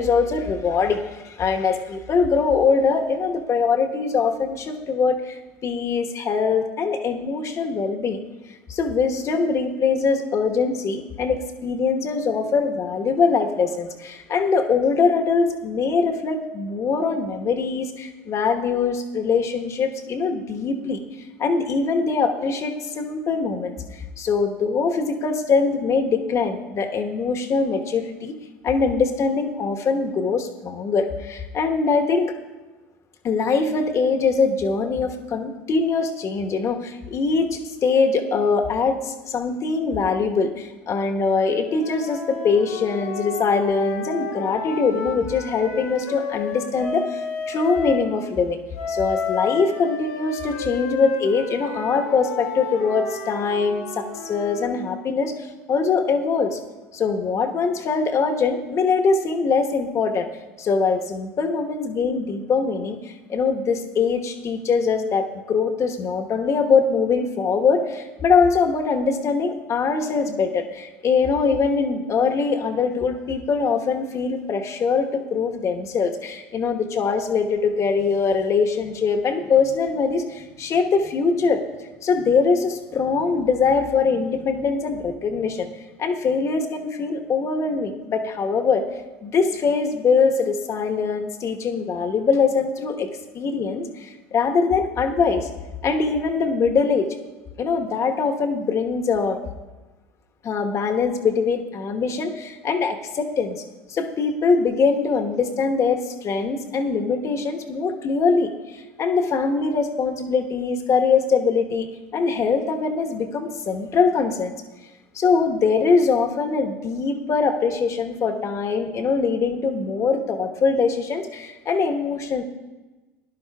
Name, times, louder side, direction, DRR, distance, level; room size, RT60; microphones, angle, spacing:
voice 1, 0.0-8.2 8.7-21.0 21.4-28.3 28.6-32.3 33.2-48.6 48.9-55.3 55.7-56.6 56.9-60.3 60.6-81.6 82.0-85.7 86.0-88.8 89.2-93.1 93.3-95.5 95.8-97.1 97.6-99.4 100.4-103.6 103.9-111.9 112.1-114.5 115.1-122.4, left 5 dB, 40° left, 5 dB, 1.2 m, -22 dB
Wind instrument woodwind instrument, 41.6-48.0 48.7-54.8, left 4 dB, 90° left, 3.3 m, -32 dB
18.0 x 11.0 x 2.3 m, 1.2 s
hypercardioid pair, 70°, 8 cm